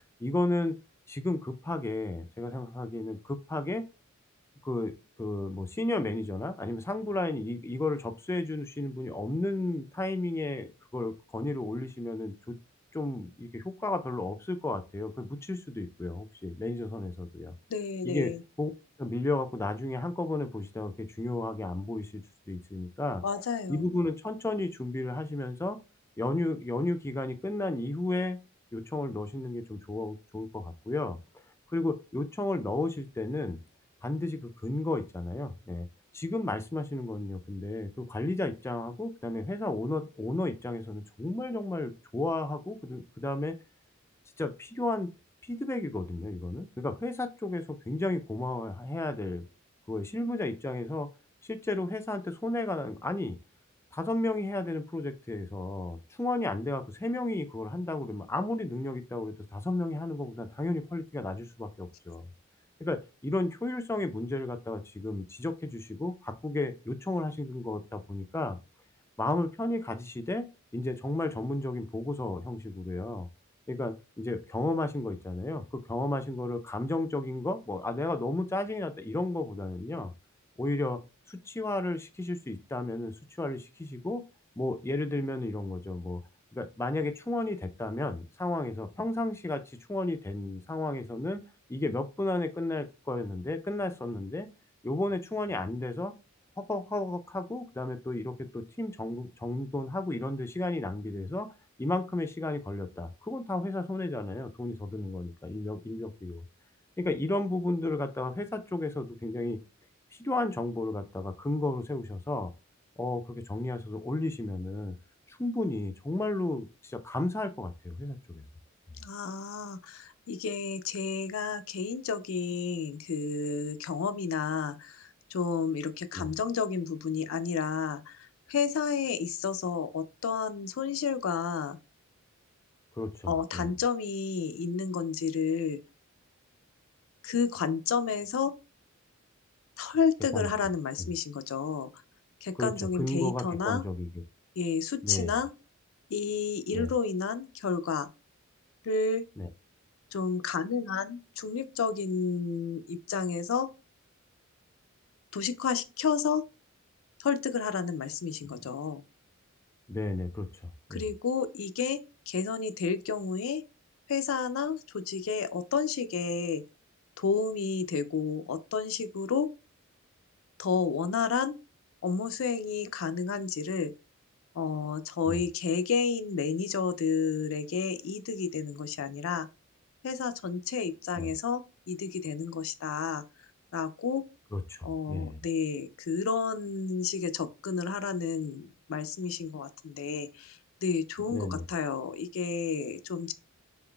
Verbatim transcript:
이거는 지금 급하게 제가 생각하기에는 급하게 그 그 뭐 시니어 매니저나 아니면 상부 라인이 이 이거를 접수해 주시는 분이 없는 타이밍에 그걸 건의를 올리시면은 좋 좀 이게 효과가 별로 없을 것 같아요. 그 묻힐 수도 있고요 혹시 매니저 선에서도요. 이게 네네. 보고가 밀려 갖고 나중에 한꺼번에 보시다가 그게 중요하게 안 보이실 수도 있으니까 이 맞아요. 부분은 천천히 준비를 하시면서 연휴 연휴 기간이 끝난 이후에 요청을 넣으시는 게 좀 좋어 좋을 것 같고요. 그리고 요청을 넣으실 때는 반드시 그 근거 있잖아요. 예. 지금 말씀하시는 거는요 근데 그 관리자 입장하고 그다음에 회사 오너 오너 입장에서는 정말 정말 좋아하고 그드 그다음에 진짜 필요한 피드백이거든요 이거는. 그러니까 회사 쪽에서 굉장히 고마워해야 될 그거예요. 실무자 입장에서 실제로 회사한테 손해가 나는 아니 다섯 명이 해야 되는 프로젝트에서 충원이 안 돼 갖고 세 명이 그걸 한다고 그러면 아무리 능력 있다고 그래도 다섯 명이 하는 것보다는 당연히 퀄리티가 낮을 수밖에 없죠. 그러니까 이런 효율성의 문제를 갖다가 지금 지적해 주시고 바꾸게 요청을 하시는 거다 보니까 마음을 편히 가지시되 인제 정말 전문적인 보고서 형식으로요. 그러니까 이제 경험하신 거 있잖아요. 그 경험하신 거를 감정적인 거 뭐 '아 내가 너무 짜증이 났다.' 이런 거보다는요. 오히려 수치화를 시키실 수 있다면은 수치화를 시키시고 뭐 예를 들면은 이런 거죠. 뭐 그러니까 만약에 충원이 됐다면 상황에서 평상시 같이 충원이 된 상황에서는 이게 몇 분 안에 끝날 거였는데 끝났었는데 요번에 충원이 안 돼서 허걱허걱하고 그다음에 또 이렇게 또 팀 정 정돈하고 이런 데 시간이 낭비돼서 이만큼의 시간이 걸렸다. 그건 다 회사 손해잖아요. 돈이 더 드는 거니까 인력 인력비로. 그러니까 이런 부분들을 갖다가 회사 쪽에서도 굉장히 필요한 정보를 갖다가 근거로 세우셔서 어 그렇게 정리하셔서 올리시면은 충분히 정말로 진짜 감사할 것 같아요 회사 쪽에서. 예. 아. 이게 제가 개인적인 그 경험이나 좀 이렇게 네. 감정적인 부분이 아니라 회사에 있어서 어떠한 손실과 그렇죠. 어 예. 단점이 있는 건지를 그 관점에서 설득을 객관적으로. 하라는 예. 말씀이신 거죠. 그렇죠. 객관적인 근거가 데이터나 객관적이게. 예 네. 수치나 이 네. 일로 인한 결과를 네. 좀 가능한 중립적인 입장에서 도식화시켜서 설득을 하라는 말씀이신 거죠. 네네. 그렇죠. 예. 그리고 이게 개선이 될 경우에 회사나 조직에 어떤 식의 도움이 되고 어떤 식으로 더 원활한 업무 수행이 가능한지를 어 네. 저희 개개인 매니저들에게 이득이 되는 것이 아니라 '회사 전체 네. 입장에서 이득이 되는 것이다.'라고 그렇죠. 어 예. 네 그런 식의 접근을 하라는 말씀이신 것 같은데 네 좋은 것 네네. 같아요. 이게 좀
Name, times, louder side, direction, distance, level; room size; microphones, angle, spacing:
voice 1, 0.2-0.8 1.1-3.8 4.6-4.9 5.2-12.6 12.9-17.5 18.0-18.3 18.6-18.7 19.0-22.2 22.5-23.2 23.7-25.8 26.2-28.4 28.7-31.2 31.7-33.6 34.0-35.9 36.1-43.6 44.4-45.1 45.4-49.4 49.9-51.1 51.5-53.4 53.9-62.3 62.8-68.6 69.2-70.5 70.7-73.3 73.7-80.1 80.6-81.0 81.3-84.2 84.6-86.2 86.5-91.4 91.7-94.5 94.8-96.1 96.6-101.5 101.8-106.4 107.0-109.6 110.2-112.5 113.0-114.9 115.3-118.4 126.1-126.3 133.0-133.7 140.3-140.5 141.0-141.1 142.6-144.1 145.0-145.4 146.7-146.9 149.4-149.5 158.6-158.8 159.9-161.1 175.3-175.4 181.2-181.3 184.5-185.4 191.3-191.6, left 2 dB, 15° left, 0.3 m, -33 dB
voice 2, 17.7-18.4 23.2-23.9 119.0-131.8 133.3-135.8 137.2-138.5 139.8-141.9 142.4-143.8 144.6-145.5 146.1-148.1 148.8-149.3 150.1-153.7 155.3-156.4 157.2-159.0 160.9-163.6 164.1-166.6 167.2-169.5 170.6-171.6 172.0-173.9 174.5-179.5 180.0-183.2 183.7-184.2 184.8-193.3, left 6 dB, 75° left, 0.4 m, -31 dB
3.8 x 3.8 x 2.2 m
head